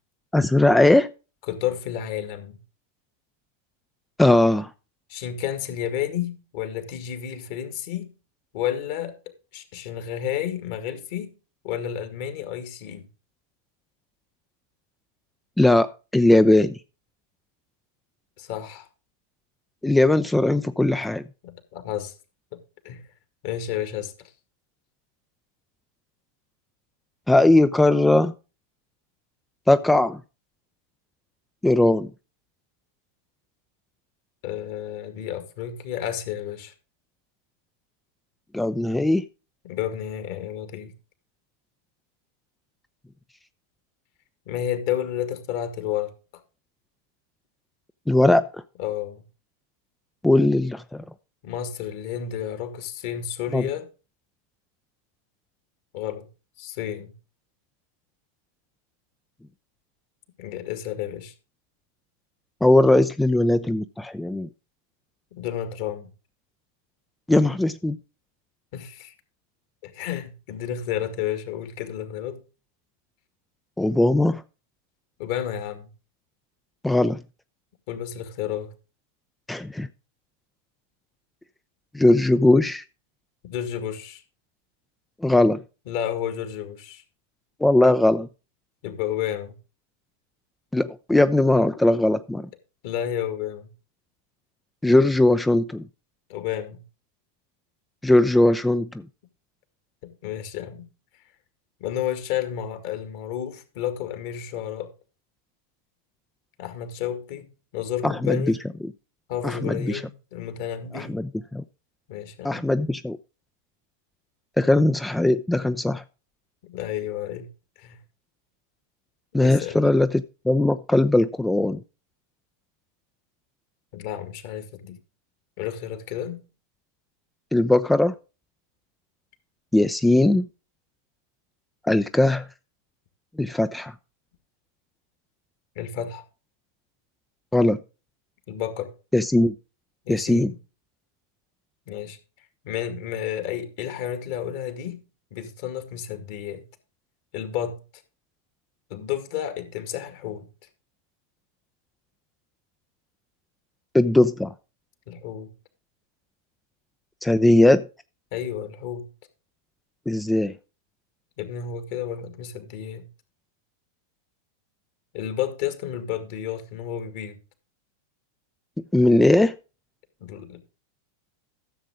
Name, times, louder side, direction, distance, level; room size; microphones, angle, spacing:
voice 1, 0.3-1.1 4.2-4.7 15.6-16.8 19.8-21.2 27.3-28.3 29.7-30.2 31.6-32.1 38.5-39.3 48.1-48.6 50.2-51.0 53.5-53.7 62.6-64.5 67.3-68.0 73.8-74.4 76.8-77.2 79.5-79.9 81.9-82.8 85.2-85.6 87.6-88.3 90.7-92.5 94.8-95.8 98.0-98.9 108.0-108.6 109.4-110.0 110.9-111.6 112.4-113.2 114.6-116.0 119.3-121.8 127.5-128.2 129.7-130.4 131.9-132.5 133.4-133.9 137.5-137.8 139.1-139.5 140.1-140.5 153.9-154.5 157.2-157.9 160.1-160.5 168.9-169.6, left 1 dB, 5° left, 0.4 m, -19 dB
voice 2, 1.5-2.6 5.1-8.1 8.5-9.2 9.5-11.3 11.6-13.1 18.4-18.9 21.4-22.1 22.5-23.1 23.4-24.3 34.4-36.7 39.6-40.9 44.5-46.4 48.8-49.2 51.4-53.9 55.9-56.3 56.6-57.1 60.4-61.3 65.3-66.1 68.7-69.1 69.8-72.4 75.2-75.9 77.9-78.7 83.4-84.2 85.9-87.0 88.8-89.6 92.8-93.7 96.3-96.8 100.0-100.9 101.8-104.9 106.6-107.5 107.7-108.6 109.3-111.2 112.1-112.7 116.6-117.5 117.8-118.0 119.4-119.8 123.9-125.0 125.6-126.4 135.8-136.2 138.5-138.9 140.1-140.6 141.9-142.2 142.6-145.0 145.3-146.6 147.3-147.8 148.9-150.5 155.1-155.5 158.3-159.1 161.4-163.1 165.1-167.4 170.2-170.6, left 10 dB, 50° left, 1.9 m, -31 dB
13.5 x 7.4 x 3.6 m
figure-of-eight pair, 90°, 0 cm